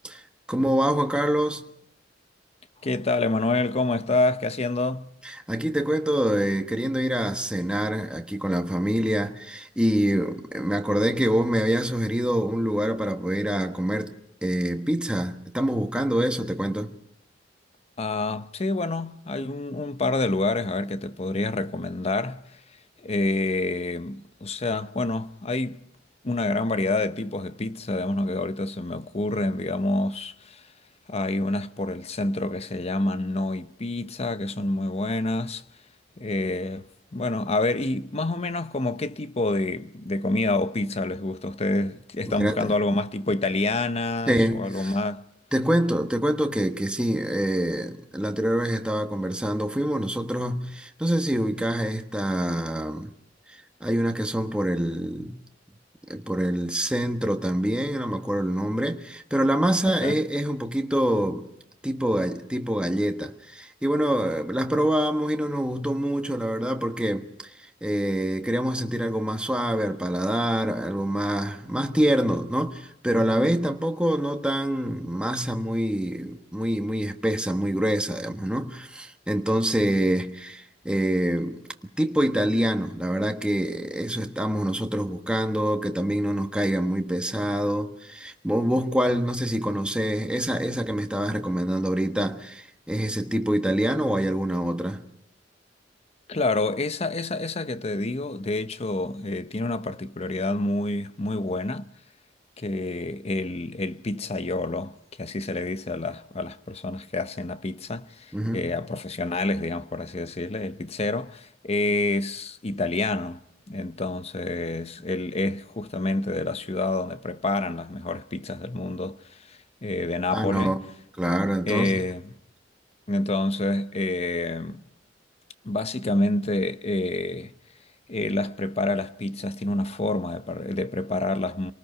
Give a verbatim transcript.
¿Cómo va, Juan Carlos? ¿Qué tal, Emanuel? ¿Cómo estás? ¿Qué haciendo? Aquí te cuento, eh, queriendo ir a cenar aquí con la familia y eh, me acordé que vos me habías sugerido un lugar para poder ir a comer eh, pizza. Estamos buscando eso, te cuento. Ah, sí, bueno, hay un, un par de lugares a ver que te podría recomendar. Eh, o sea, bueno, hay una gran variedad de tipos de pizza, digamos, lo que ahorita se me ocurren, digamos, hay unas por el centro que se llaman Noi Pizza, que son muy buenas. Eh, bueno, a ver, y más o menos como qué tipo de, de comida o pizza les gusta a ustedes. ¿Están Mira, buscando te, algo más tipo italianas o te- algo más? te cuento, te cuento que, que sí, eh, la anterior vez estaba conversando, fuimos nosotros, no sé si ubicás esta, hay unas que son por el eh, por el centro también, no me acuerdo el nombre, pero la Ok. masa es, es un poquito tipo, gall- tipo galleta. Y bueno, eh, las probamos y no nos gustó mucho, la verdad, porque eh, queríamos sentir algo más suave al paladar, algo más, más tierno, ¿no? Pero a la vez tampoco no tan masa muy, muy, muy espesa, muy gruesa, digamos, ¿no? Entonces, eh, tipo italiano, la verdad que eso estamos nosotros buscando, que también no nos caiga muy pesado. Vos, vos cuál, no sé si conocés, esa, esa que me estabas recomendando ahorita, ¿es ese tipo italiano o hay alguna otra? Claro, esa, esa, esa que te digo, de hecho, eh, tiene una particularidad muy, muy buena, que el, el pizzaiolo, que así se le dice a las, a las personas que hacen la pizza, Ujú. eh, a profesionales, digamos, por así decirle, el pizzero, es italiano. Entonces, él es justamente de la ciudad donde preparan las mejores pizzas del mundo, eh, de Ah, Nápoles. no, claro, entonces. Eh, entonces, eh, básicamente, eh, él las prepara las pizzas, tiene una forma de, par- de prepararlas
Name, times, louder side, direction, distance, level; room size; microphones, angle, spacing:
voice 1, 0.5-1.6 5.2-14.1 14.4-16.9 42.3-42.7 44.3-44.9 45.5-53.1 53.5-55.4 56.1-61.5 61.8-67.3 67.8-81.6 82.0-95.0 108.3-108.7 120.3-120.8 121.2-122.0, equal, 5° right, 1.3 m, -25 dB
voice 2, 2.8-5.1 18.0-22.6 23.0-25.8 26.2-30.7 31.1-35.6 36.2-36.9 37.1-45.2 59.8-60.2 96.3-101.9 102.6-113.4 113.7-120.8 121.2-121.3 121.7-122.3 123.1-124.8 125.6-127.5 128.1-131.7, left 2 dB, 35° left, 0.8 m, -28 dB
28.5 x 19.0 x 5.6 m
head